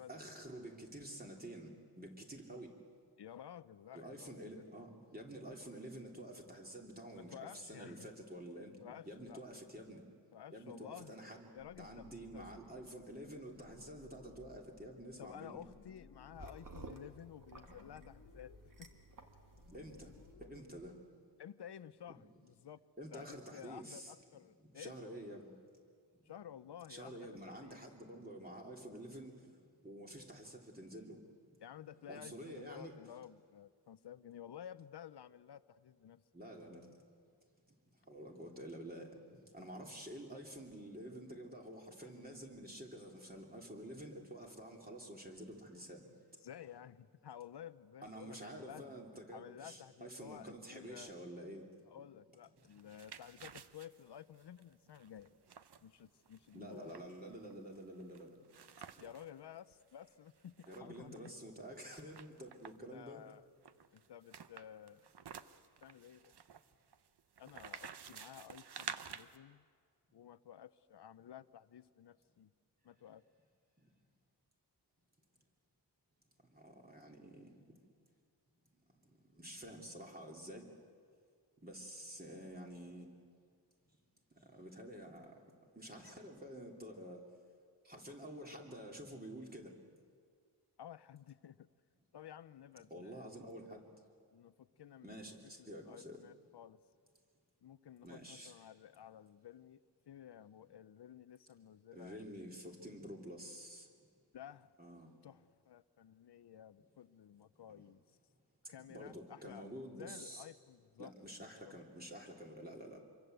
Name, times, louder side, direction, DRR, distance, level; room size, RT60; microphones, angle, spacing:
voice 1, 0.1-2.7 3.9-10.0 10.5-15.6 19.7-20.1 20.4-20.9 23.0-24.1 24.6-25.5 26.9-29.5 29.8-31.2 32.1-32.9 36.3-36.9 38.1-39.1 39.5-46.0 48.0-51.7 56.5-58.4 59.0-59.1 60.7-63.2 76.5-77.5 79.3-80.6 81.6-83.1 84.4-85.3 85.8-87.2 87.9-89.7 92.9-93.8 95.0-96.2 98.0-98.5 101.9-103.9 104.8-105.1 107.7-107.8 108.9-110.5 111.0-113.0, right 1 dB, 20° right, 0 dB, 3.3 m, -49 dB
voice 2, 3.2-4.6 7.2-8.1 8.8-9.6 10.3-11.2 11.5-12.1 12.3-12.4 15.2-18.9 21.4-22.8 23.1-24.9 26.3-27.8 31.6-36.2 46.4-48.9 49.3-51.1 51.9-55.3 55.8-57.0 59.0-61.3 62.9-63.4 63.9-65.0 65.8-66.3 67.4-69.6 70.1-72.5 72.8-73.2 90.8-91.7 92.1-93.3 94.3-96.8 97.6-99.8 100.1-102.3 104.3-104.7 105.2-108.0 108.7-109.7 110.0-111.1 111.6-111.7, left 10 dB, 75° left, 14 dB, 0.6 m, -53 dB
sound 1, 11.6-21.0, left 5 dB, 90° left, 1.7 m, -61 dB
sound 2, 16.3-20.3, right 3 dB, 50° right, 1.9 m, -55 dB
sound 3, 52.6-59.3 59.7-59.8 60.0-61.3 61.9-62.9 63.6-69.4, right 7 dB, 70° right, 0.9 m, -51 dB
26.5 x 23.5 x 8.1 m, 2.1 s
wide cardioid pair, 115°, 41 cm